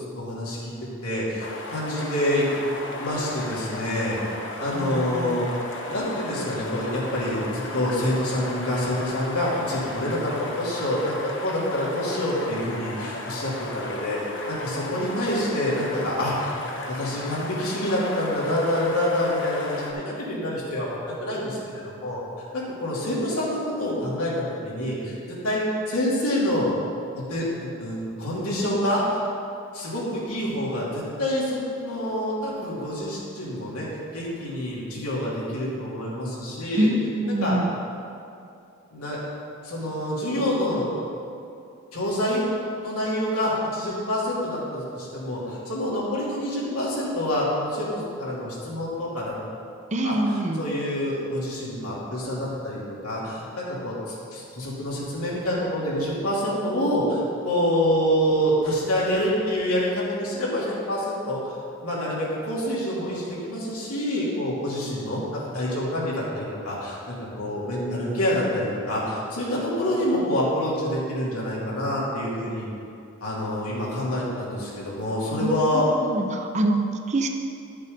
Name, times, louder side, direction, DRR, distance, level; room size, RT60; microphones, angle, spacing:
voice 1, 0.1-0.7 1.0-2.5 3.0-4.2 4.6-5.5 5.9-14.2 14.5-16.5 16.9-22.2 22.5-26.7 27.1-29.2 29.7-33.9 34.1-36.9 37.4-37.6 38.9-39.2 39.6-40.9 41.9-42.4 42.8-49.3 50.0-50.2 50.6-61.6 61.8-72.7 73.2-75.9, left 1 dB, 90° left, -6 dB, 2.8 m, -27 dB
sound 1, 1.4-19.9, left 2 dB, 55° left, 1.2 m, -35 dB
voice 2, 4.7-5.5 36.7-37.7 49.9-50.6 75.4-77.3, right 1 dB, 30° right, 4 dB, 0.6 m, -25 dB
11.5 x 6.7 x 5.3 m, 2.6 s
head